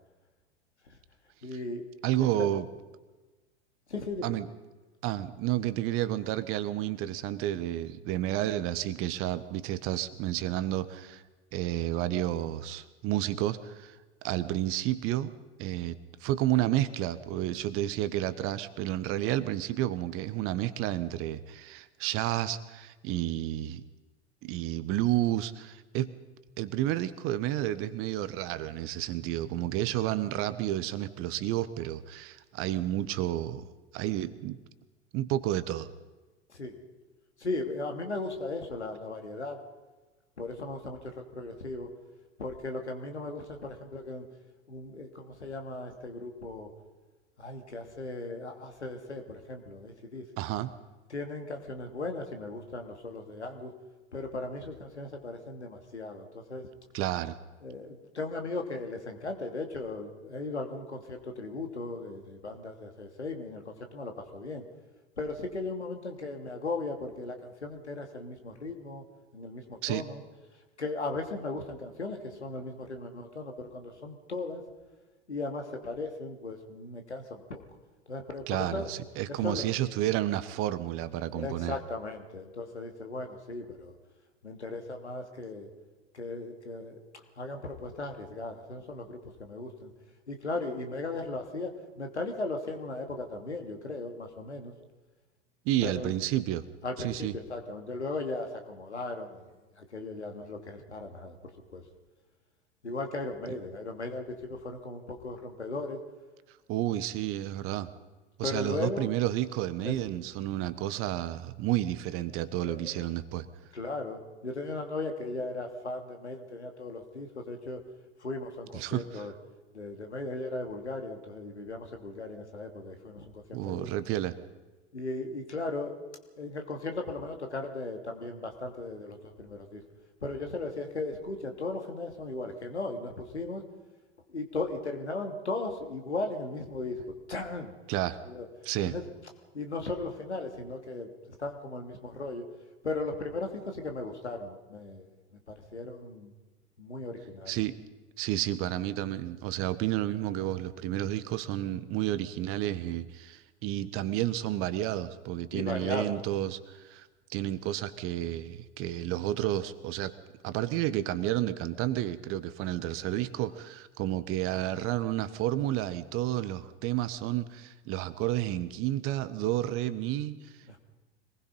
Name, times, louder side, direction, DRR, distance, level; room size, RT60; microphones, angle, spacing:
voice 1, 1.4-1.9 2.2-2.5 3.9-4.3 36.5-36.8 37.4-39.6 40.4-41.9 42.4-44.2 44.7-46.7 47.4-50.2 51.1-53.7 54.1-56.7 57.6-64.6 65.2-69.0 69.3-70.2 70.8-74.6 75.3-77.6 78.1-78.9 79.3-79.7 81.3-84.0 84.4-85.7 86.1-87.0 87.4-89.9 90.3-94.7 95.8-96.1 96.8-99.4 99.8-101.8 102.8-106.0 108.4-109.2 109.8-110.0 112.6-112.9 113.7-117.8 118.2-119.3 119.7-123.9 124.9-126.0 126.4-129.8 130.2-133.6 134.3-137.7 138.3-138.5 138.8-139.0 139.5-141.1 141.4-142.5 142.8-145.1 145.5-146.3 146.8-147.6 155.5-156.1 170.6-170.8, left 2 dB, 80° left, 5 dB, 3.0 m, -37 dB
voice 2, 2.0-2.7 4.2-4.5 5.0-11.2 11.5-14.0 14.2-15.3 15.6-23.8 24.4-26.1 26.6-33.7 33.9-34.6 35.1-35.9 50.4-50.7 56.9-57.4 69.8-70.0 78.5-81.8 95.6-96.6 97.0-97.4 106.7-107.9 108.4-113.5 118.7-119.2 123.5-124.3 137.9-138.2 138.6-138.9 147.5-147.8 148.2-160.1 160.4-170.5, right 14 dB, 40° right, 14 dB, 1.4 m, -31 dB
25.5 x 20.0 x 5.6 m, 1.2 s
figure-of-eight pair, 85°, 34 cm